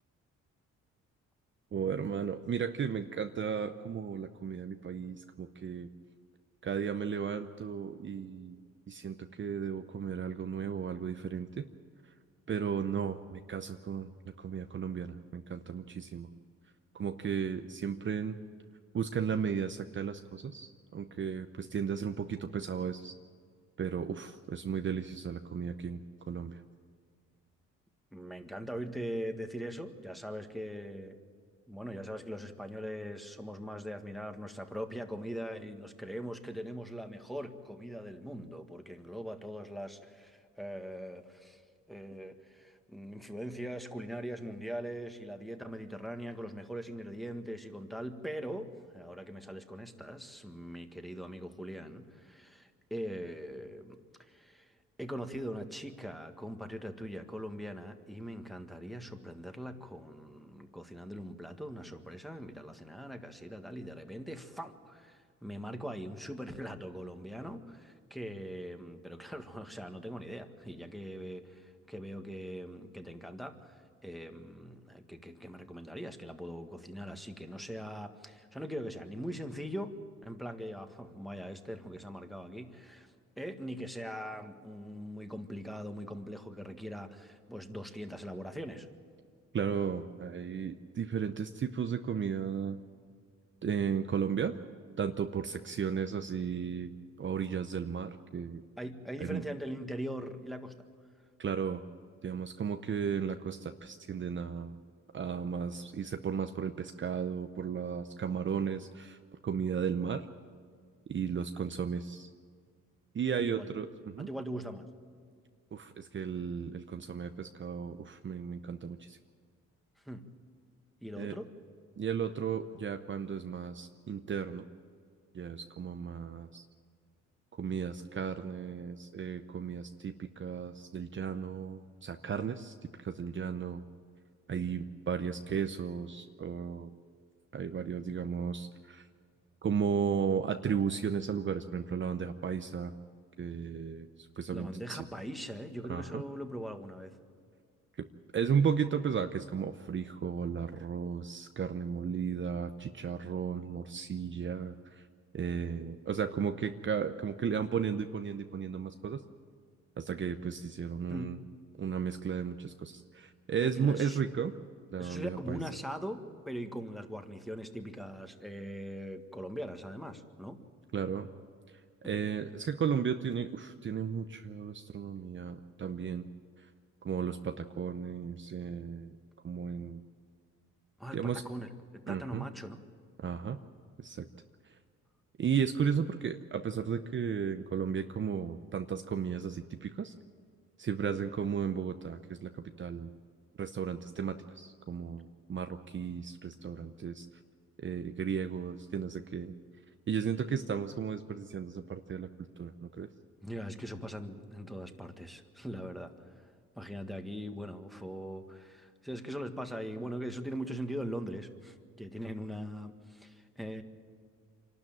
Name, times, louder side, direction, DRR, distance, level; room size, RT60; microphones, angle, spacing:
voice 1, 1.7-5.9 6.6-8.6 8.9-11.7 12.0-12.1 12.5-14.1 14.4-16.3 16.9-18.4 18.9-23.1 23.8-26.0 26.3-26.6 89.5-92.8 93.6-94.6 95.0-96.9 97.2-98.6 99.2-99.4 101.4-101.8 102.2-104.8 105.1-110.3 111.1-112.3 113.1-114.3 115.7-119.2 121.2-121.4 122.0-124.7 125.3-126.6 127.5-133.8 134.5-136.9 137.5-139.1 139.6-142.9 143.4-145.0 145.9-146.2 148.0-148.1 148.3-155.1 155.3-159.2 160.0-161.4 161.8-164.5 164.9-165.6 170.9-171.3 171.7-176.3 176.6-176.7 177.0-179.2 179.4-180.0 181.1-181.4 182.1-182.5 183.2-183.6 184.0-184.3 184.6-184.7 185.4-190.1 190.8-193.1 193.6-197.3 197.8-199.5 200.1-202.3 202.6-203.1, right 7 dB, 40° right, 8 dB, 0.8 m, -34 dB
voice 2, 28.1-31.2 31.7-41.6 41.9-54.0 54.3-54.7 55.0-79.9 80.2-88.9 98.8-100.7 113.5-113.7 114.2-114.8 120.0-120.2 121.0-121.5 144.5-147.2 161.1-161.3 163.6-164.2 165.0-170.6 172.0-172.1 181.0-182.8 203.4-206.5 206.8-213.8, equal, ahead, 5 dB, 1.7 m, -41 dB
25.5 x 12.5 x 8.9 m, 2.1 s
cardioid pair, 90°, 30 cm